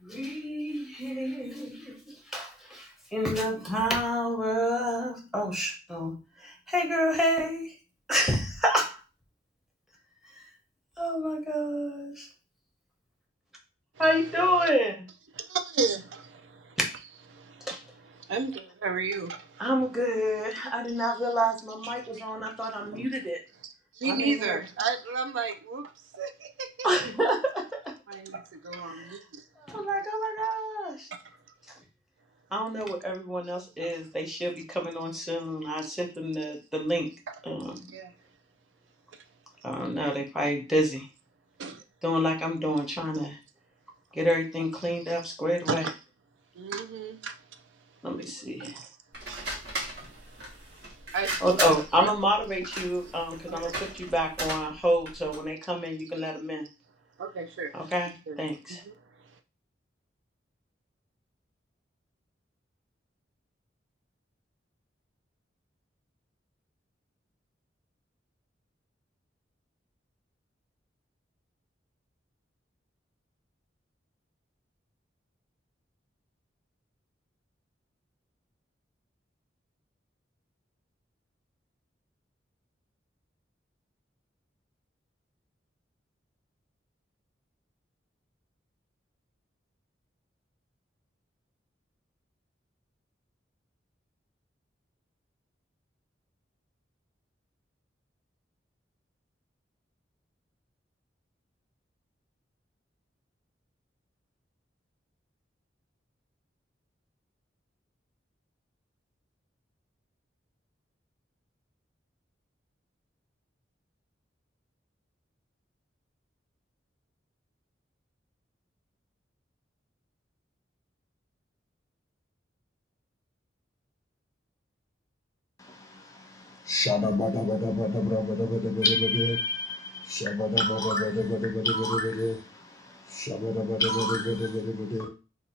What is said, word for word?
In the power of oh, sh- oh. Hey girl, hey. Oh my gosh. How you doing? I'm good. How are you? I'm good. I did not realize my mic was on. I thought I muted it. Me I neither. I, I'm like, whoops. I need to go on mute. I'm like, oh my gosh. I don't know what everyone else is. They should be coming on soon. I sent them the, the link. Um, yeah. I don't know. They probably busy. Doing like I'm doing, trying to get everything cleaned up, squared away. Mm-hmm. Let me see. I, oh, oh, I'm going to moderate you because um, I'm going to put you back on hold so when they come in, you can let them in. Okay, sure. Okay? Sure. Thanks. Mm-hmm. Shada bada bada bada bada bada bada bada bada. Shabada bada bada bada bada bada bada. Shabada bada bada bada bada bada.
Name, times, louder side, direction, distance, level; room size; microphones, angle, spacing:
voice 1, 0.0-2.0 2.3-7.8 8.1-9.0 10.3-10.4 11.0-12.3 14.0-15.1 17.7-17.8 19.6-23.4 24.0-24.6 26.8-27.9 28.9-29.1 29.6-31.1 32.5-37.1 37.4-37.9 39.6-41.1 42.0-43.4 44.1-45.8 48.0-48.8 51.4-53.7 53.9-56.7 57.7-58.8, equal, ahead, 0.8 m, -29 dB
voice 2, 15.3-16.8 17.3-17.7 18.2-19.6 21.8-22.2 23.6-27.1 28.1-29.4 31.1-31.3 33.8-33.9 35.8-35.9 37.9-38.1 41.6-41.8 45.1-45.2 45.7-45.9 46.5-47.6 48.1-48.3 48.6-48.9 49.3-50.4 51.0-51.6 52.0-52.1 53.5-53.7 57.2-57.8 58.3-58.4 58.7-58.9, right 4 dB, 85° right, 0.4 m, -34 dB
sound 1, 49.1-55.5, right 1 dB, 60° right, 1.2 m, -36 dB
voice 3, 126.4-132.4 133.1-135.1, left 2 dB, 20° left, 0.5 m, -28 dB
2.7 x 2.3 x 4.1 m
head